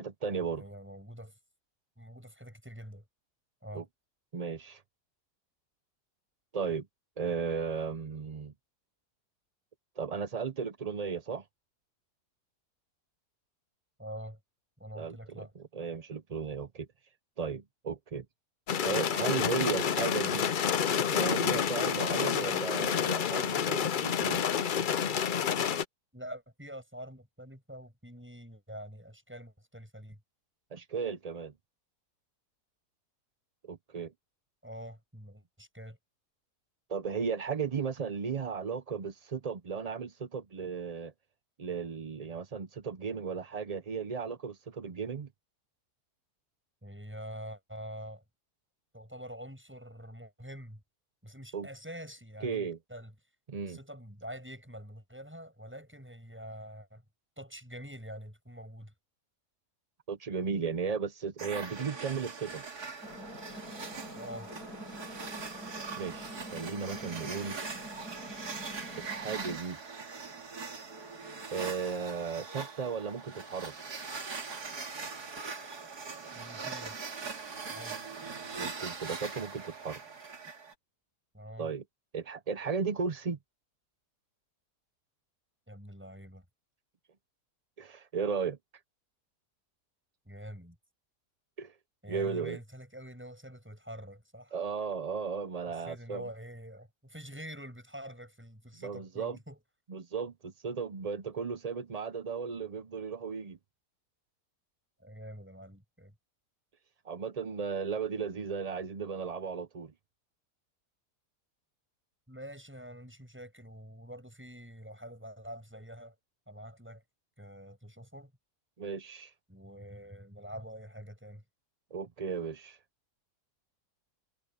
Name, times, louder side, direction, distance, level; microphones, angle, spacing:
voice 1, 0.0-0.6 3.7-3.8 4.3-4.8 6.5-6.9 7.2-8.5 10.0-11.4 14.9-16.9 17.4-18.3 18.8-20.5 21.1-24.4 30.7-31.5 33.6-34.1 36.9-41.1 41.6-45.3 51.5-51.7 52.4-52.8 53.5-53.8 60.1-62.6 66.0-67.6 69.0-69.8 71.5-73.7 78.6-80.0 81.6-81.8 82.1-83.4 87.8-88.6 91.6-91.7 92.1-92.6 94.5-96.2 98.8-99.4 99.9-103.6 107.0-109.9 118.8-119.3 121.9-122.8, right 5 dB, 55° right, 0.4 m, -35 dB
voice 2, 0.6-1.3 2.0-3.0 3.6-3.9 14.0-14.4 14.8-15.5 26.1-30.2 34.6-36.0 46.8-48.2 48.9-50.8 51.2-53.1 53.6-57.0 57.4-58.9 64.1-64.5 76.3-77.0 77.7-78.0 81.3-81.7 85.7-86.4 90.3-90.8 92.0-94.5 95.9-99.6 105.0-106.1 112.3-116.1 116.5-117.0 117.4-118.3 119.5-121.4, equal, 5° right, 7.8 m, -46 dB
sound 1, 18.7-25.8, left 8 dB, 65° left, 0.5 m, -29 dB
sound 2, 61.4-80.7, right 4 dB, 75° right, 3.0 m, -41 dB
sound 3, 63.0-69.6, equal, 80° left, 5.5 m, -46 dB
omnidirectional pair, 1.7 m